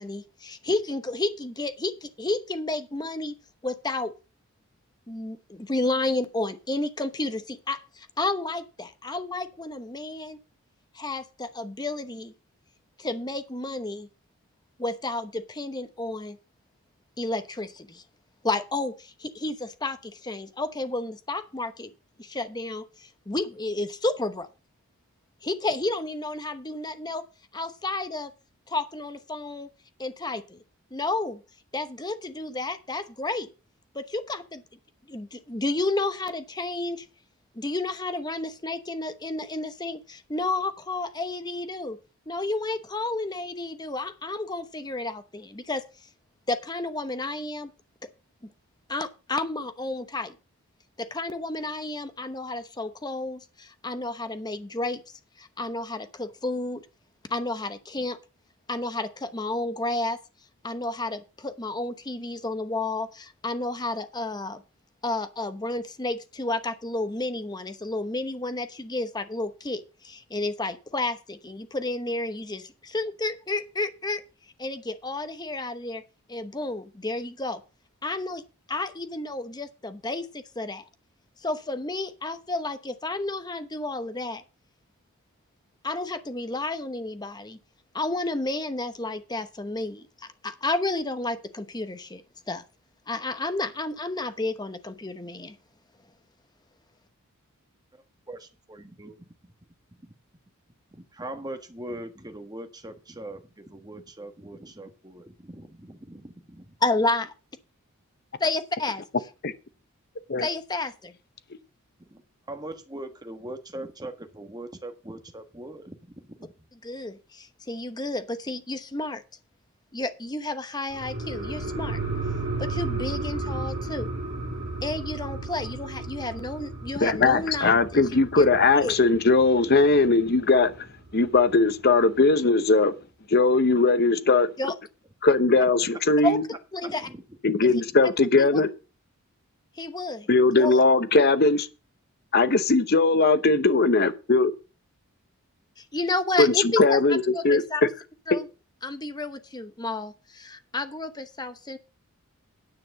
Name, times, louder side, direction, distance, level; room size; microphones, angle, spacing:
voice 1, 0.0-3.3 3.6-4.1 5.1-10.4 10.9-12.3 13.0-14.1 14.8-16.4 17.2-18.0 18.4-21.9 22.2-24.5 25.4-27.2 27.5-28.3 28.7-29.7 30.0-30.6 30.9-31.4 31.7-33.5 33.9-34.6 35.1-37.0 37.5-42.0 42.3-45.8 46.5-47.7 48.9-50.3 51.0-56.8 57.3-58.2 58.7-60.2 60.6-64.6 65.0-74.2 74.6-76.0 76.3-77.6 78.0-78.4 78.7-80.8 81.4-84.4 85.8-87.6 87.9-92.2 92.5-92.6 93.1-95.5 106.8-107.3 108.4-109.0 110.4-111.1 116.8-119.2 119.9-122.0 122.6-124.1 124.8-128.0 128.4-128.5 128.7-128.9 134.6-134.7 136.2-136.4 136.7-137.1 137.6-137.7 138.4-138.6 139.8-140.3 140.6-140.8 145.8-147.0 147.3-147.9 148.3-148.5 148.8-151.8, left 2 dB, 20° left, 0.9 m, -31 dB
voice 2, 98.3-99.2 100.9-105.9 112.1-112.2 112.5-116.5 135.2-135.3 136.8-137.2 137.7-137.8, right 1 dB, 15° right, 1.3 m, -40 dB
sound 1, 120.9-130.0 130.4-130.5, right 2 dB, 60° right, 2.4 m, -33 dB
voice 3, 127.0-130.7 131.1-132.9 133.3-134.5 135.2-136.4 137.4-138.7 140.3-141.7 142.3-144.5 146.4-147.6, left 3 dB, 45° left, 0.8 m, -19 dB
9.8 x 6.0 x 7.0 m
head